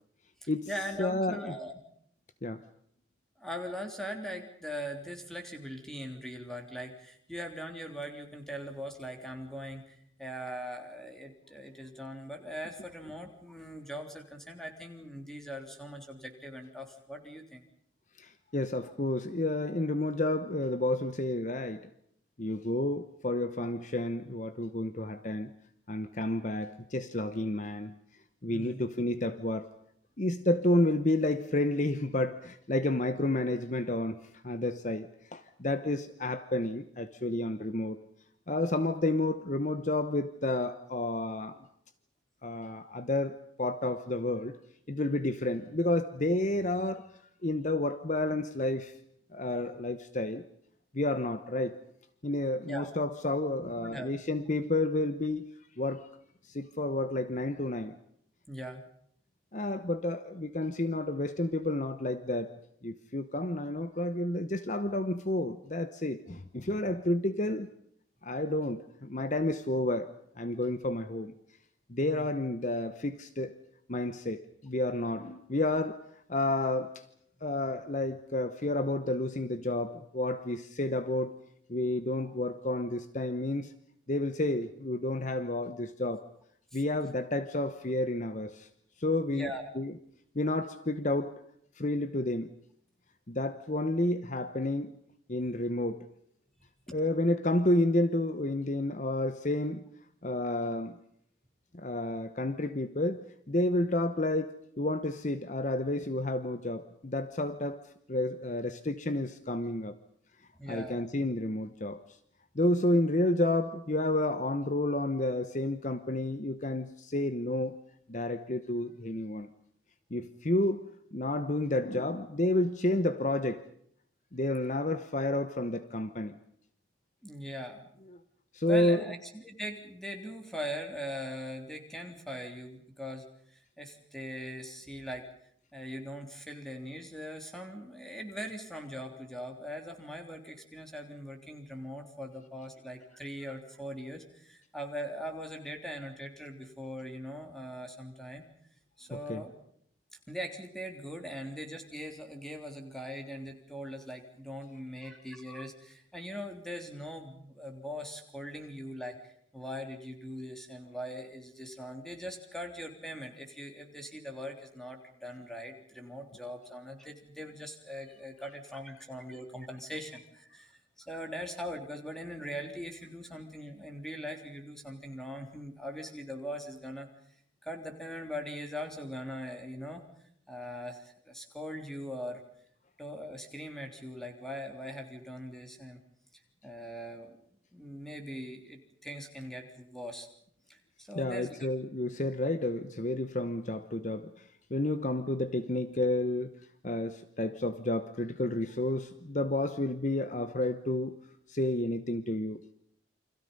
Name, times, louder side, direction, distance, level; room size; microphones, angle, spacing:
voice 1, 0.4-1.7 3.4-17.6 28.5-28.8 52.7-52.9 53.6-54.1 58.5-58.8 72.0-72.2 82.2-82.4 86.7-86.8 89.3-89.7 96.9-97.0 110.5-111.0 127.2-127.8 128.6-135.3 135.7-148.4 149.0-149.5 150.3-170.7 171.0-177.1 177.6-180.0 180.5-182.4 183.0-186.0 186.3-187.4 187.7-190.3 190.7-191.7, equal, ahead, 3.4 m, -41 dB
voice 2, 1.0-1.5 2.4-2.6 18.2-21.9 22.4-25.5 25.9-27.9 28.4-29.7 30.2-34.2 34.4-38.0 38.5-41.6 42.4-44.6 44.9-47.1 47.4-49.0 49.3-50.4 50.9-51.8 52.2-55.5 55.8-56.1 56.4-58.0 59.5-62.5 62.8-67.7 68.2-71.3 71.9-73.6 73.9-76.0 76.3-77.0 77.4-81.4 81.7-83.7 84.1-86.3 86.7-88.7 89.0-89.5 89.8-89.9 90.3-91.4 91.8-92.5 93.3-94.9 95.3-96.1 96.9-99.9 100.2-101.0 101.7-107.8 108.1-110.0 110.7-112.0 112.5-117.8 118.1-119.5 120.1-123.6 124.3-126.4 128.5-129.0 149.3-149.4 191.1-196.6 196.8-201.2 201.5-202.7, left 1 dB, 40° left, 1.0 m, -30 dB
29.0 x 26.0 x 5.4 m
head